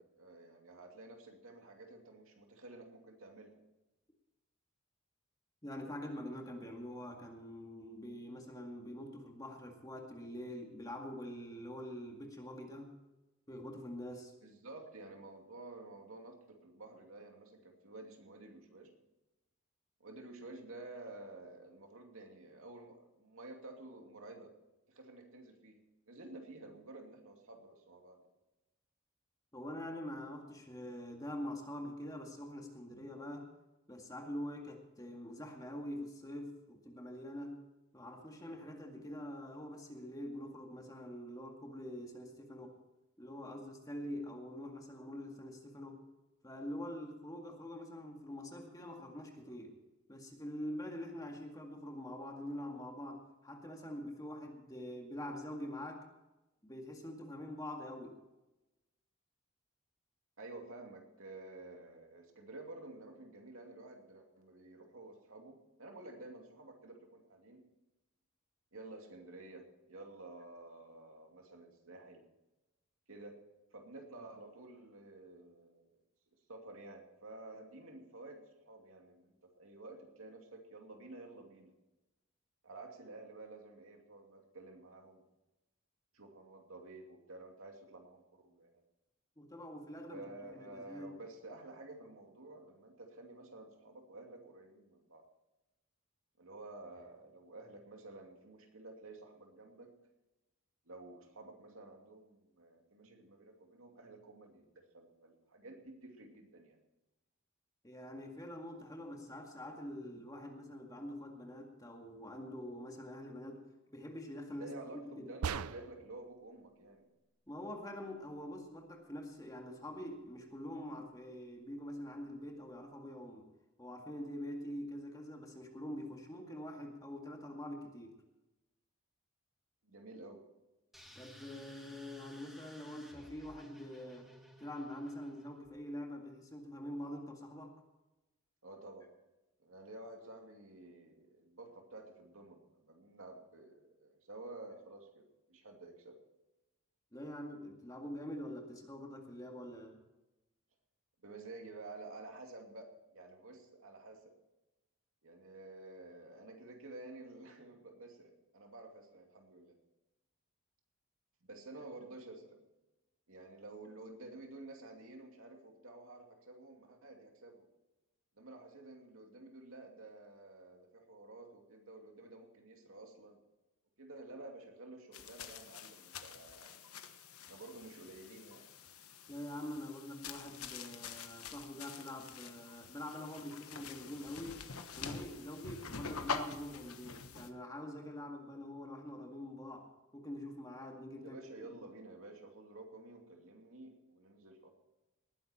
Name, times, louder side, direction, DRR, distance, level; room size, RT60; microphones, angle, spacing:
voice 1, 0.0-3.6 14.4-18.9 20.0-24.5 24.9-25.8 26.1-28.3 60.4-67.6 68.7-72.2 73.1-73.4 73.7-75.9 76.5-81.7 82.6-85.2 86.1-88.8 90.1-95.2 96.4-99.9 100.9-106.8 114.6-117.1 129.8-130.4 138.6-139.1 139.6-146.1 151.2-154.3 155.2-159.8 161.5-162.6 163.3-167.7 168.4-173.4 174.0-176.8 177.4-178.6 191.2-194.7, right 2 dB, 70° right, 3 dB, 2.6 m, -51 dB
voice 2, 5.6-12.9 13.5-14.3 29.5-33.5 33.9-37.6 37.9-42.8 43.2-46.0 46.4-49.8 50.1-56.0 56.6-58.2 89.4-90.3 90.5-91.1 107.8-113.6 113.9-115.3 117.5-123.5 123.8-128.2 131.2-134.3 134.6-137.8 147.1-150.0 179.3-184.6 185.0-191.4, left 1 dB, 15° left, 2 dB, 2.0 m, -45 dB
sound 1, 115.4-116.1, right 6 dB, 90° right, 0.5 m, -38 dB
sound 2, 130.9-135.7, equal, ahead, 1.8 m, -57 dB
sound 3, 175.1-187.5, left 5 dB, 85° left, 1.2 m, -46 dB
19.0 x 10.5 x 4.3 m, 1.0 s
head